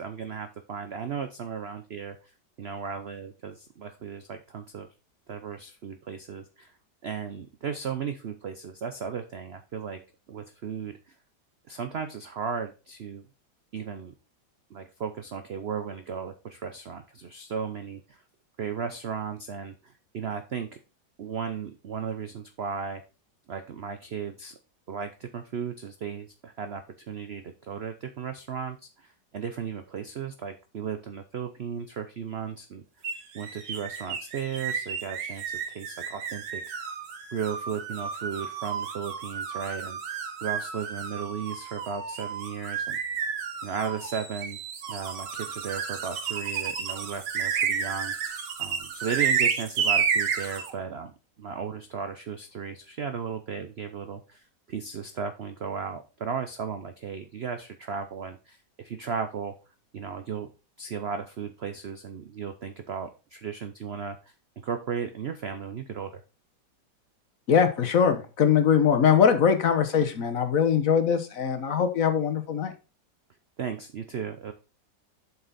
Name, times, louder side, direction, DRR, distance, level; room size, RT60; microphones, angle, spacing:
voice 1, 0.0-2.2 2.6-4.9 5.3-6.7 7.0-10.0 10.3-11.2 11.7-13.2 13.7-14.1 14.7-18.2 18.6-20.7 21.2-23.0 23.5-24.5 24.9-32.8 33.3-36.6 37.3-40.0 40.4-43.0 43.6-44.6 44.9-51.1 51.4-59.6 59.9-60.5 60.8-66.2 73.6-74.5, right 6 dB, 65° right, 8 dB, 0.6 m, -35 dB
sound 1, 33.0-50.7, right 6 dB, 80° right, 1.8 m, -31 dB
voice 2, 67.5-72.7, left 7 dB, 55° left, 8 dB, 1.3 m, -22 dB
7.4 x 5.8 x 4.1 m, 0.32 s
omnidirectional pair, 1.9 m